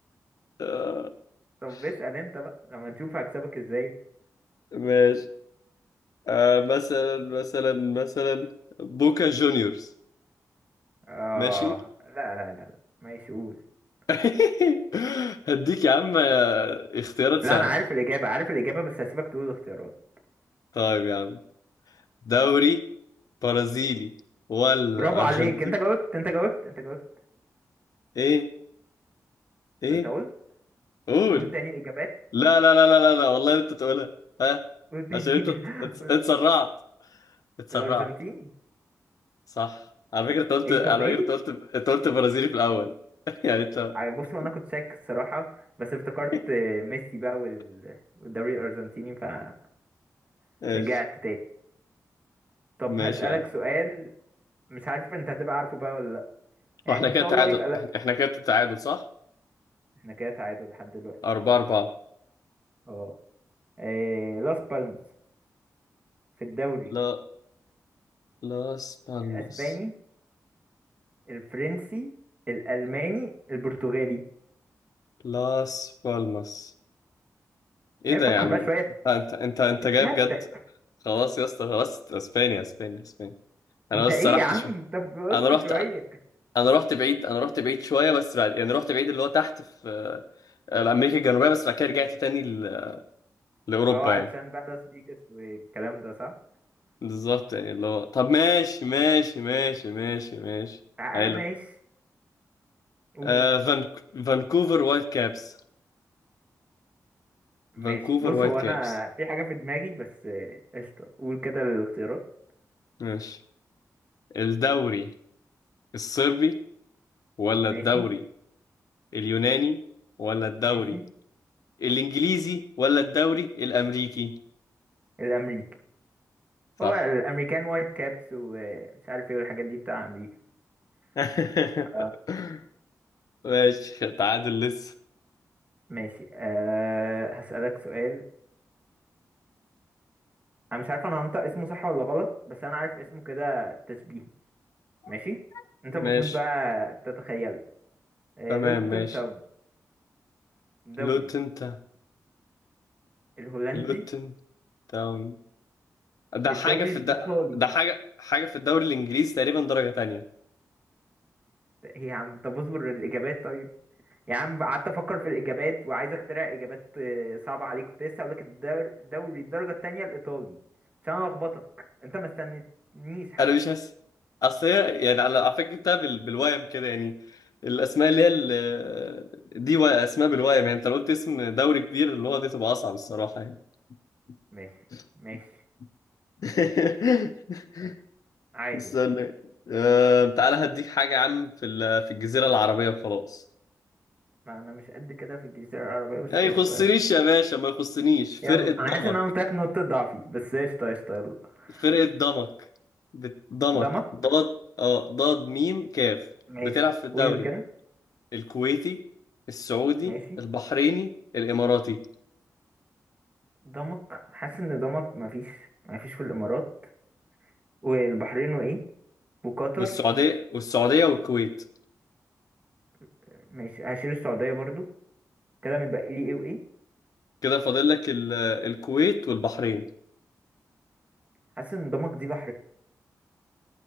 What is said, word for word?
آه، طب اسأل انت بقى لما نشوف هكسبك ازاي. ماشي. آه مثلا مثلا مثلا بوكا جونيورز. ماشي. اه لا لا لا لا ماشي قول. هديك يا عم آه، اختيارات لا انا سهلة. عارف الاجابة، عارف الاجابة، بس هسيبك تقول الاختيارات. طيب يا عم، دوري برازيلي برافو ولا عليك، انت ارجنتين؟ جاوبت انت جاوبت انت جاوبت. ايه؟ انت ايه؟ قلت. قول قول. تاني الاجابات. لا لا لا لا لا لا والله انت تقولها. ها؟ قول عشان انت تاني. ات- اتسرعت. اتسرعت. الارجنتين. صح على فكرة، انت قلت، ايه طب على فكرة انت ايه. قلت، انت قلت برازيلي في الأول. يعني انت. ع- بص انا كنت شاك الصراحة، بس افتكرت آه، ميسي بقى وال- والدوري الارجنتيني ماشي. فرجعت تاني. طب ماشي يا عم. هسألك سؤال، مش عارف انت هتبقى عارفه بقى ولا لا. يعني واحنا ان كده شاء الله يبقى تعادل، لا. احنا كده تعادل صح؟ احنا كده تعادل لحد دلوقتي. أربعة أربعة. اه إيه، لاس بالماس في الدوري لا، لاس بالماس. الاسباني، الفرنسي، الالماني، البرتغالي. لاس بالماس. ايه ايه ده يا فكر بقى عم؟ شويه. انت انت انت جاي بجد؟ هاتك. خلاص يا اسطى، خلاص، اسبانيا اسبانيا اسبانيا. انا انت بس ايه يا رحت شو... عم، طب انا اصبر رحت شويه. انا رحت بعيد، انا رحت بعيد شويه بس بعد، يعني رحت بعيد اللي هو تحت في آه، امريكا الجنوبيه، بس بعد كده رجعت تاني ل- اه لاوروبا يعني. عشان بقى تصديقس والكلام ده صح. بالظبط، يعني اللي هو طب ماشي ماشي ماشي ماشي ماشي. آه حلو. ماشي قول. آه فان... فانكوفر وايت كابس. ماشي فانكوفر بص، وايت هو كابس. انا في حاجه في دماغي بس آه، قشطه قول كده الاختيارات. ماشي. الدوري الصربي ولا ماشي الدوري اليوناني ولا ماشي. الدوري الانجليزي ولا الدوري الامريكي؟ الامريكي. هو صح. الامريكان وايت كابس ومش عارف ايه والحاجات دي بتاع امريكا. آه. ماشي، تعادل لسه. ماشي أه هسألك سؤال. انا مش عارف انا هنطق اسمه صح ولا غلط، بس انا عارف اسمه كده تشبيه. ماشي. انت المفروض ماشي. بقى تتخيل. أه تمام لوتون ماشي. تاون، دوري لوتن تا الهولندي، لوتن تاون. ده حاجة الدوري في الد... الايطالي. ده حاجة حاجة في الدوري الإنجليزي تقريبا درجة تانية. ايه يا عم، طب اصبر الاجابات طيب. يا عم قعدت افكر في الاجابات وعايز اخترع اجابات آه، صعبه عليك، كنت لسه هقول لك الدور- الدوري الدرجه الثانيه الايطالي عشان انا اخبطك، انت ما استنيتنيش أنا مش حتى. هس أصل هي يعني على على فكرة جبتها بال... بالوايم كده يعني. الأسماء اللي هي ال... دي و... أسماء بالوايم، يعني أنت لو قلت اسم دوري كبير اللي هو دي تبقى أصعب الصراحة يعني. ماشي ماشي عادي مش استنى. مشكله. أه... تعالى هديك حاجة يا عم في ال... في الجزيرة العربية وخلاص. ما انا مش قد كده في الجزيره العربيه، بس ما قشطه يلا. يخصنيش يا باشا، ما يخصنيش. فرقة يلا انا حاسس ان انا قلت ضمك. لك نقطه ضعفي، بس قشطه قشطه يلا. فرقة ضمك. بت... ضمك ضمك. ضاد. اه ضاد ميم كاف. بتلعب في ماشي قول الدوري كده. الكويتي، السعودي، ماشي. البحريني، الإماراتي. ضمك، حاسس ان ضمك مفيش مفيش في الامارات، والبحرين وايه، وقطر. والسعودية والسعودية والكويت. ماشي هشيل السعودية برضو. كده متبقي لي ايه وايه. كده فاضل لك ال... الكويت والبحرين. حاسس ان ضمك دي بحر.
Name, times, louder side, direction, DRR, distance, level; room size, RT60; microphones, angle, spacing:
voice 1, 0.6-1.1 4.7-5.2 6.3-8.5 8.8-9.9 11.4-11.8 14.1-17.7 20.7-21.4 22.3-22.8 23.4-24.1 24.5-25.7 28.2-28.5 29.8-30.1 31.1-31.5 32.3-34.1 34.4-34.6 35.1-35.6 35.8-36.7 37.7-38.1 39.6-39.8 40.1-42.9 43.3-43.9 46.3-46.4 50.6-50.9 52.9-53.4 56.9-57.6 58.0-59.0 61.2-61.9 66.9-67.2 68.4-69.6 75.2-76.7 78.0-78.7 79.0-80.3 81.0-83.3 83.9-84.4 85.3-85.8 86.5-89.5 89.8-90.2 90.7-93.0 93.7-94.3 97.0-100.8 101.1-101.4 103.2-105.5 107.8-108.9 113.0-113.4 114.3-115.1 115.9-116.6 117.4-118.2 119.1-119.8 120.2-121.0 121.8-124.3 126.8-126.9 131.2-131.9 132.3-132.6 133.4-134.9 145.9-146.4 148.5-149.2 151.0-151.8 153.7-154.3 154.9-155.3 156.3-157.3 157.5-160.2 173.4-173.8 174.4-177.1 177.6-179.3 179.5-183.5 184.9-185.0 186.4-187.9 188.7-189.3 189.7-193.4 196.3-199.1 201.8-202.5 203.1-203.9 204.2-204.5 204.8-206.2 206.6-207.4 208.3-209.0 209.5-212.0 219.8-221.5 227.4-229.8, left 5 dB, 75° left, 10 dB, 1.0 m, -24 dB
voice 2, 1.6-3.9 11.1-11.8 12.1-12.6 13.0-13.6 17.4-19.9 24.9-27.0 29.9-30.3 31.3-32.1 34.9-36.1 37.7-38.4 40.7-41.2 43.9-45.5 45.8-47.9 48.2-49.5 50.7-51.4 52.8-54.1 54.7-56.2 56.9-57.8 60.0-61.2 62.9-63.1 63.8-65.0 66.4-67.0 69.2-69.9 71.3-72.1 72.5-74.3 78.1-78.8 79.9-80.4 83.9-86.0 93.9-96.3 101.0-101.6 103.1-103.4 107.7-112.2 117.7-118.1 120.6-121.0 125.2-125.6 126.8-130.3 131.9-132.1 135.9-138.2 140.7-144.2 145.1-145.4 145.8-147.6 148.4-149.4 150.9-151.3 153.4-154.0 156.5-157.0 157.3-157.6 161.8-163.7 164.3-170.6 171.0-171.6 172.0-172.6 172.9-173.4 184.5-184.7 185.2-185.4 187.8-187.9 188.5-188.9 194.5-196.9 198.4-201.9 203.7-204.0 206.5-206.8 207.1-207.6 210.0-210.4 213.6-216.7 217.8-218.8 219.4-220.0 223.5-224.9 225.6-226.6 231.6-232.5, right 1 dB, 25° right, 1 dB, 2.6 m, -30 dB
19.5 x 11.0 x 3.2 m, 0.71 s
wide cardioid pair, 120°, 6 cm